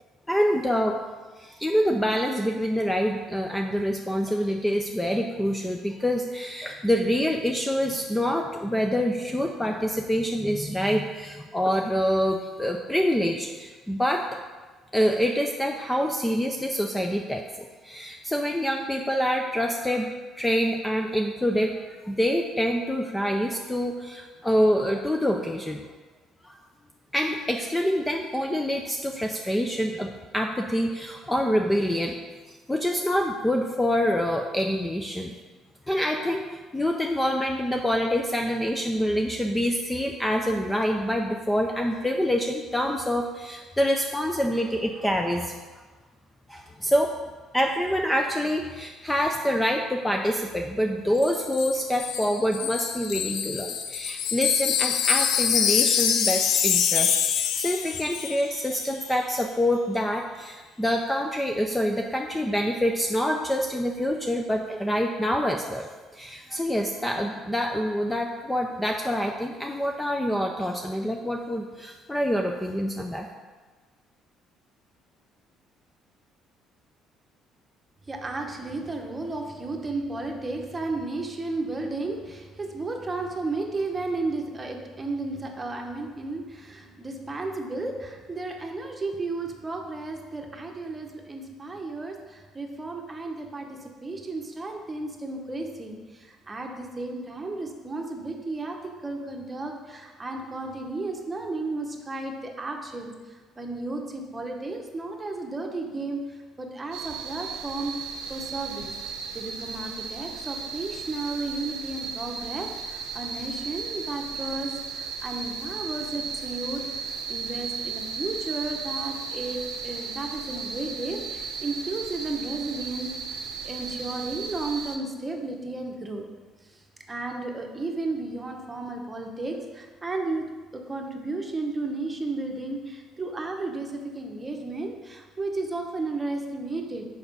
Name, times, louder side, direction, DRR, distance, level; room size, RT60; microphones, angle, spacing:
voice 1, 0.3-1.0 1.4-14.3 14.9-25.8 26.4-26.6 27.1-32.2 32.7-35.4 35.9-45.5 46.5-47.1 47.5-65.9 66.1-73.3, equal, 10° left, 3 dB, 0.5 m, -26 dB
Wind chime, 51.2-58.5 58.7-58.9, left 8 dB, 75° left, 0.5 m, -25 dB
voice 2, 78.0-108.9 109.3-116.8 117.3-126.2 126.6-126.8 127.1-130.4 130.7-137.1, right 2 dB, 20° right, 2 dB, 1.0 m, -33 dB
sound 1, 106.9-125.0, right 5 dB, 85° right, 0.6 m, -35 dB
5.8 x 5.0 x 5.4 m, 1.3 s
cardioid pair, 110°, 0 cm